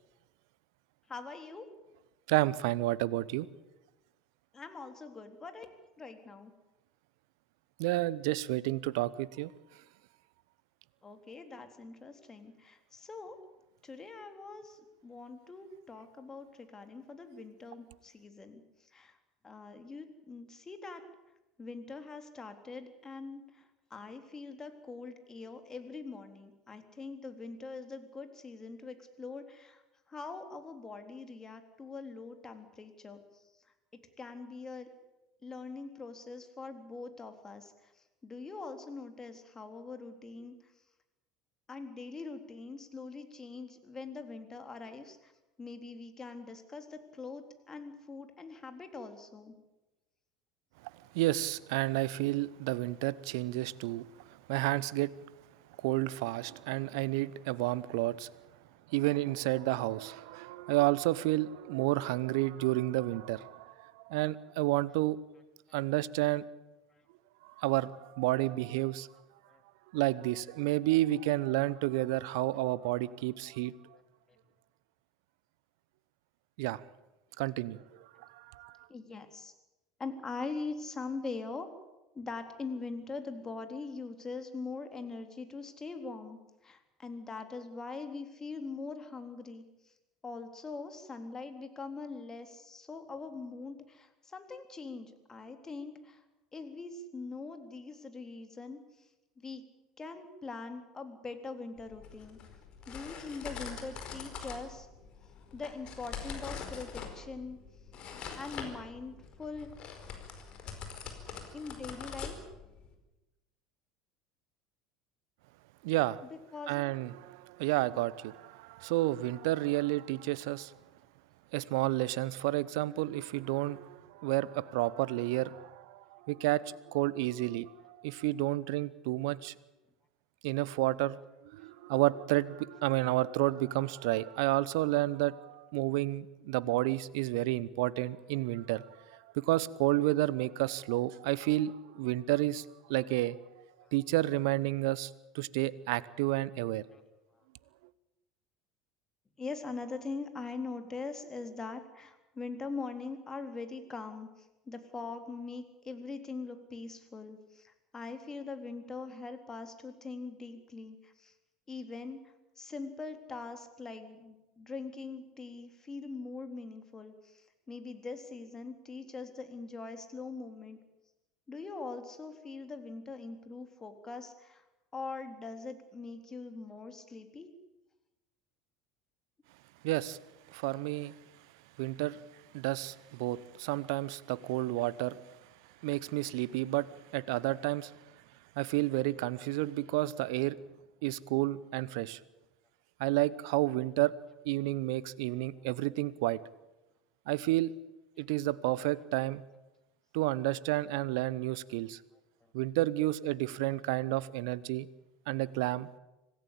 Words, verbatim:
How are you? I'm fine. What about you? I'm also good. What are you doing right now? Yeah, just waiting to talk with you. Okay, that's interesting. So, today I was want to talk about regarding for the winter season. Uh, you mm, see that winter has started and I feel the cold air every morning. I think the winter is the good season to explore how our body react to a low temperature. It can be a learning process for both of us. Do you also notice how our routine and daily routine slowly change when the winter arrives? Maybe we can discuss the cloth and food and habit also. Yes, and I feel the winter changes too. My hands get cold fast and I need a warm clothes even inside the house. I also feel more hungry during the winter and I want to understand our body behaves like this. Maybe we can learn together how our body keeps heat. Yeah, continue. Yes. And I read somewhere that in winter the body uses more energy to stay warm, and that is why we feel more hungry. Also, sunlight become a less, so our mood something change. I think if we s- know these reason, we can plan a better winter routine. Do you think the winter teach us the importance of protection and mindful in daily life? Yeah, Because and yeah, I got you. So winter really teaches us a small lessons. For example, if we don't wear a proper layer, we catch cold easily. If we don't drink too much enough water, our thread, be- I mean, our throat becomes dry. I also learned that moving the bodies is very important in winter because cold weather make us slow. I feel winter is like a teacher reminding us to stay active and aware. yes, another thing I notice is that winter morning are very calm. The fog make everything look peaceful. I feel the winter help us to think deeply. Even simple tasks like drinking tea feel more meaningful. Maybe this season teach us to enjoy slow moment. Do you also feel the winter improve focus or does it make you more sleepy? Yes, for me, winter does both. Sometimes the cold water makes me sleepy, but at other times I feel very confused because the air is cool and fresh. I like how winter evening makes evening everything quiet. I feel it is the perfect time to understand and learn new skills. Winter gives a different kind of energy and a calm.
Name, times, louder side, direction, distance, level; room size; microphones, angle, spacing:
voice 1, 1.1-1.7 4.5-6.5 11.0-13.4 13.8-18.6 18.9-19.2 19.4-21.0 21.6-29.8 30.1-33.4 34.2-34.9 35.4-37.9 38.2-40.5 41.7-45.3 45.6-49.5 65.7-65.8 66.9-67.0 69.5-69.6 73.9-74.0 78.9-79.5 80.0-81.7 82.1-89.9 90.2-96.2 96.5-99.1 99.4-99.6 100.0-102.4 102.9-104.9 105.5-107.6 108.4-109.7 111.5-112.4 116.5-116.7 143.8-143.9 146.9-147.0 149.4-161.3 161.7-170.8 171.5-174.6 174.9-177.5 198.2-198.3, left 4 dB, 25° left, 3.8 m, -43 dB
voice 2, 2.3-3.5 7.8-9.5 51.1-54.0 54.5-55.1 55.8-58.3 58.9-65.2 65.7-66.4 67.4-69.1 69.9-73.7 76.6-76.8 77.4-78.8 115.8-116.2 116.7-120.7 121.5-129.5 130.4-131.2 131.4-138.9 139.1-142.6 142.9-143.4 143.9-146.8 179.8-180.2 180.5-181.1 181.8-182.2 182.5-185.2 185.8-187.9 188.6-190.6 191.0-192.2 193.0-194.1 194.4-196.4 197.3-197.7 198.2-199.4 200.1-202.0 202.5-204.9 205.3-205.9, right 17 dB, 65° right, 0.9 m, -30 dB
sound 1, 101.8-112.9, left 6 dB, 45° left, 4.8 m, -44 dB
26.0 x 18.0 x 8.6 m
hypercardioid pair, 70°, 2 cm